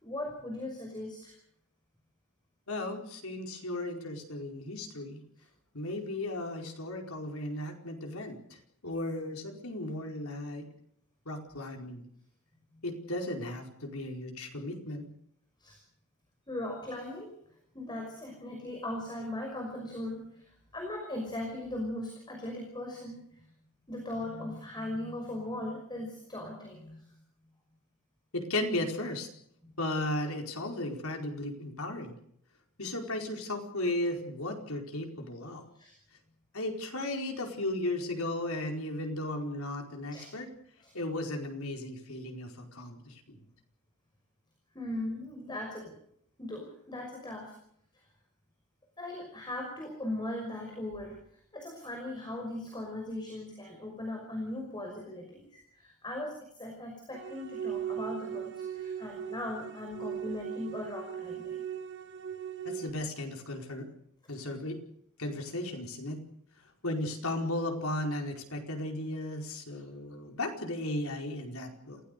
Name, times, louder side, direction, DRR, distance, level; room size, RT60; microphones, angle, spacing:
voice 1, 0.0-1.3 15.6-15.8 16.4-17.3 17.7-23.2 23.9-27.0 35.7-35.9 40.1-40.3 40.8-40.9 44.7-45.9 46.4-47.5 49.0-51.2 51.5-61.6, left 1 dB, 20° left, 1 dB, 5.9 m, -39 dB
voice 2, 2.7-5.2 5.7-10.7 11.2-12.0 12.8-15.0 28.3-29.3 29.8-32.1 32.8-35.6 36.5-40.5 40.9-43.4 62.6-63.9 64.3-64.8 65.2-66.2 66.8-72.0, left 1 dB, 80° left, 3 dB, 4.8 m, -35 dB
sound 1, 57.1-62.9, right 8 dB, 55° right, 2.1 m, -38 dB
27.5 x 17.5 x 6.8 m, 0.72 s
head